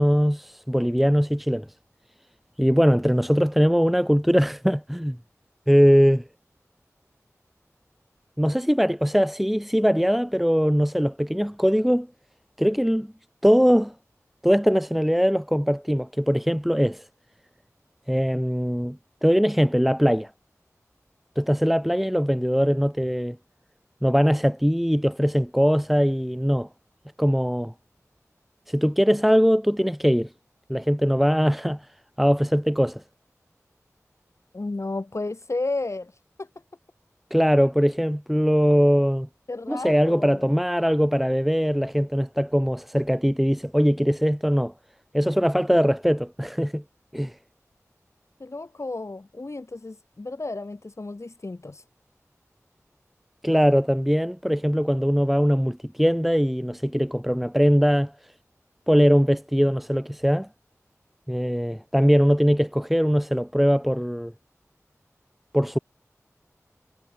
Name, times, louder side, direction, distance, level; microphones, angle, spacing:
voice 1, 0.0-1.7 2.6-5.2 5.7-6.2 8.4-12.1 12.6-13.1 13.4-13.9 14.4-17.0 18.1-20.3 21.4-23.4 24.0-26.7 27.2-27.7 28.7-30.3 30.7-31.9 32.2-33.0 37.3-39.3 39.7-44.7 45.1-46.8 47.1-47.3 53.4-58.1 58.9-60.5 61.3-64.3 65.5-65.8, equal, 5° right, 1.3 m, -21 dB
voice 2, 34.5-36.5 39.5-40.5 48.4-51.8, left 2 dB, 60° left, 2.8 m, -32 dB
wide cardioid pair, 45°, 6 cm